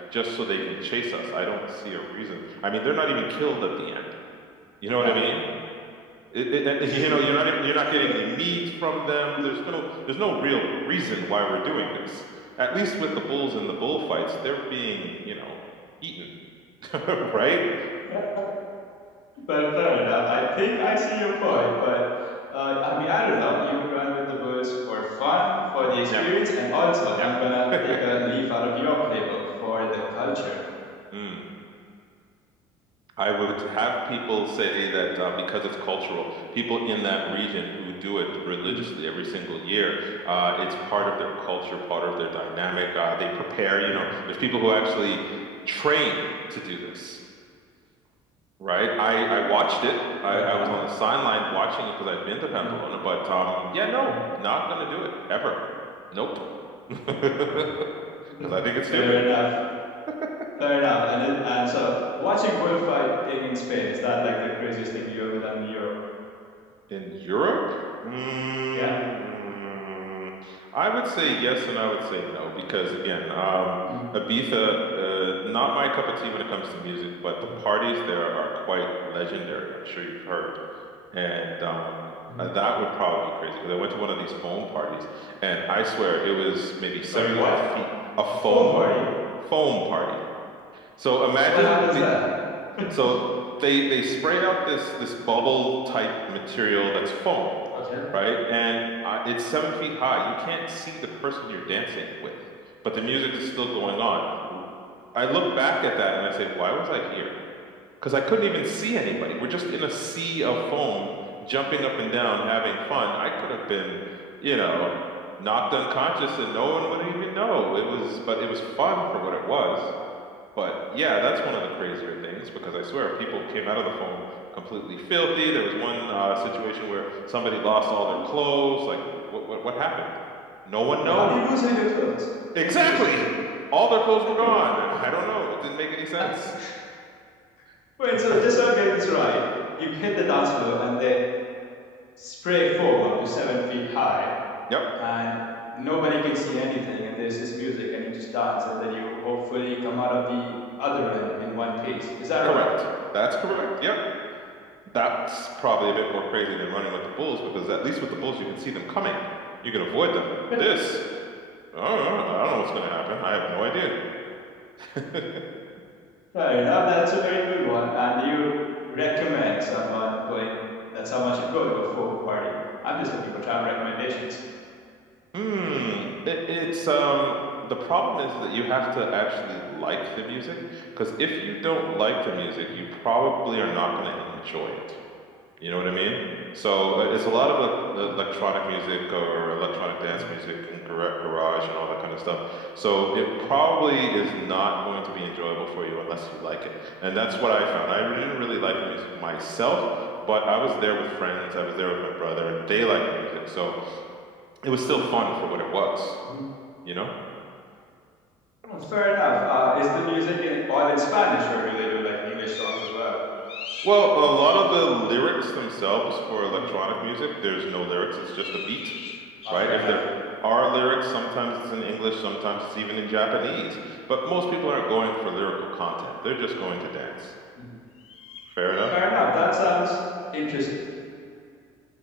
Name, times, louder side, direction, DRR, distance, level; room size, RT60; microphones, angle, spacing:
voice 1, 0.1-4.1 4.8-5.4 6.3-12.2 12.6-15.6 16.0-16.3 16.8-17.9 26.1-26.2 27.2-27.3 28.1-28.2 31.1-31.4 33.2-45.4 45.7-46.2 46.5-47.2 48.6-49.9 50.2-55.5 56.1-56.3 56.9-57.6 58.3-59.2 66.9-73.8 74.1-80.5 81.1-82.1 82.4-87.4 87.8-87.9 88.2-88.8 89.5-90.2 91.0-91.8 92.9-93.2 93.6-97.5 98.1-102.4 102.9-104.2 104.5-104.6 105.1-107.3 108.0-111.1 111.4-114.0 114.4-114.9 115.4-119.9 120.6-124.2 124.5-130.1 130.7-131.4 132.5-133.3 133.7-136.3 138.3-138.4 144.7-144.8 152.4-152.7 153.1-154.0 154.9-159.2 159.6-160.3 160.6-161.0 161.7-163.9 164.8-165.2 175.3-177.3 177.6-185.0 185.6-186.2 186.5-204.0 204.6-206.2 206.9-207.1 213.8-218.9 219.5-220.0 220.4-227.3 228.6-228.9, right 3 dB, 45° right, 3 dB, 0.9 m, -26 dB
voice 2, 19.5-30.6 38.6-38.8 50.3-50.7 52.6-52.7 54.0-54.2 57.5-57.6 58.4-58.5 58.9-59.4 60.6-65.9 68.7-68.9 73.8-74.0 82.3-82.4 87.1-87.5 88.5-89.0 91.5-92.2 97.7-98.0 131.0-132.3 132.6-132.8 133.1-133.3 134.4-134.5 136.6-136.8 138.0-139.4 139.8-141.2 142.2-144.3 145.0-145.4 145.7-152.6 166.3-168.5 168.9-170.6 170.9-172.5 172.8-174.4 190.1-190.2 206.3-206.4 208.6-213.2 216.5-216.6 219.4-219.9 227.6-227.7 228.9-230.0 230.3-230.7, left 2 dB, 85° left, -2 dB, 1.4 m, -24 dB
sound 1, 212.5-213.1 213.3-214.9 217.4-217.8 218.2-219.9 222.6-222.7 224.7-225.1 228.0-229.0, left 8 dB, 65° left, 0.5 m, -38 dB
6.1 x 4.9 x 5.4 m, 2.3 s
cardioid pair, 95°, 11 cm